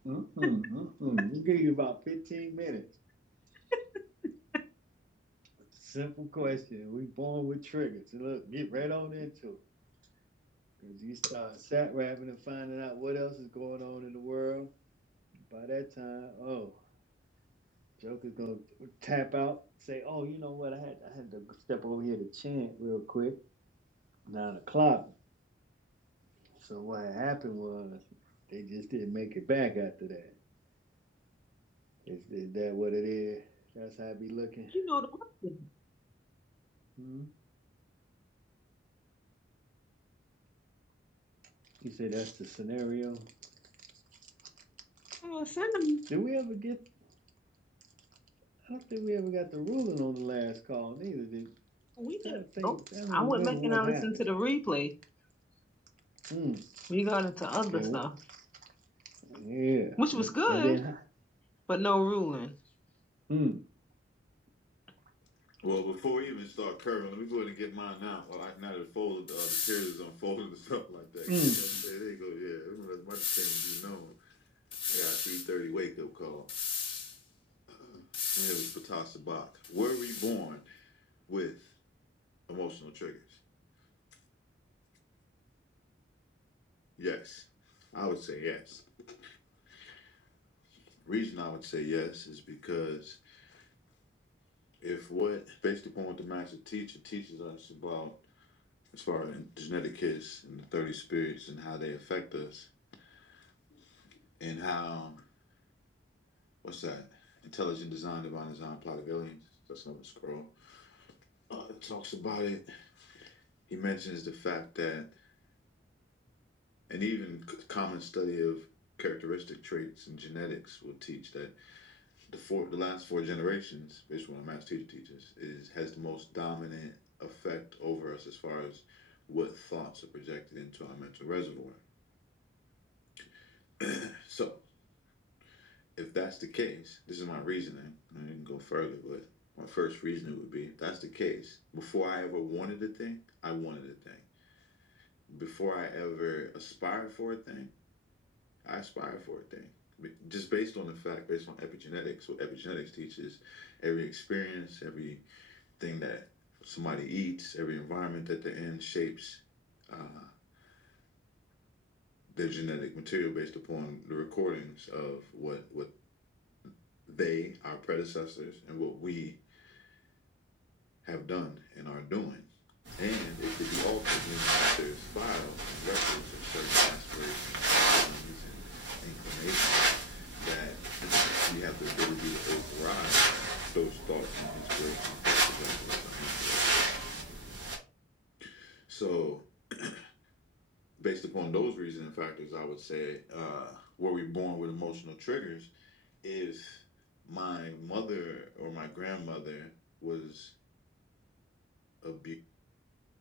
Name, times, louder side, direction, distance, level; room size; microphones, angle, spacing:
voice 1, 0.0-2.9 5.8-9.6 10.8-14.7 15.5-16.7 18.0-19.6 19.9-23.3 24.3-25.0 26.7-28.0 28.5-30.3 32.1-33.5 33.7-34.7 37.0-37.3 41.8-43.3 45.1-45.2 46.1-46.8 48.6-51.5 52.2-54.2 56.2-56.9 57.7-58.0 58.3-58.4 59.2-60.9 63.3-63.6 71.3-71.8, right 2 dB, 45° right, 0.6 m, -35 dB
voice 2, 34.7-35.1 35.4-35.6 45.2-46.0 52.0-52.8 53.1-54.9 56.9-58.1 60.0-60.8 61.7-62.5, left 1 dB, 10° left, 0.4 m, -31 dB
voice 3, 65.6-74.4 74.9-76.8 77.7-78.1 78.4-80.9 81.3-81.7 82.5-83.4 87.0-87.5 87.8-89.4 89.7-90.2 90.7-93.7 94.8-98.5 98.9-102.7 103.0-103.5 103.8-105.2 106.6-111.1 111.5-113.4 113.7-115.2 116.9-118.7 119.0-131.8 133.2-134.6 135.4-139.3 139.6-144.2 144.5-144.7 145.0-147.7 148.6-149.7 150.0-156.3 156.6-159.4 159.9-160.3 160.6-160.8 162.4-165.9 166.6-166.7 167.1-169.9 171.0-172.5 172.9-187.0 188.4-189.4 189.7-190.1 191.0-196.8 197.2-199.7 200.0-200.5 202.0-202.3, left 4 dB, 70° left, 0.5 m, -38 dB
sound 1, 69.3-70.0 71.2-71.9 73.1-73.9 74.7-75.5 76.5-77.2 78.1-78.8 79.6-80.3, left 6 dB, 30° left, 0.8 m, -34 dB
sound 2, 172.9-187.8, right 2 dB, 75° right, 1.2 m, -31 dB
3.7 x 2.6 x 4.6 m
head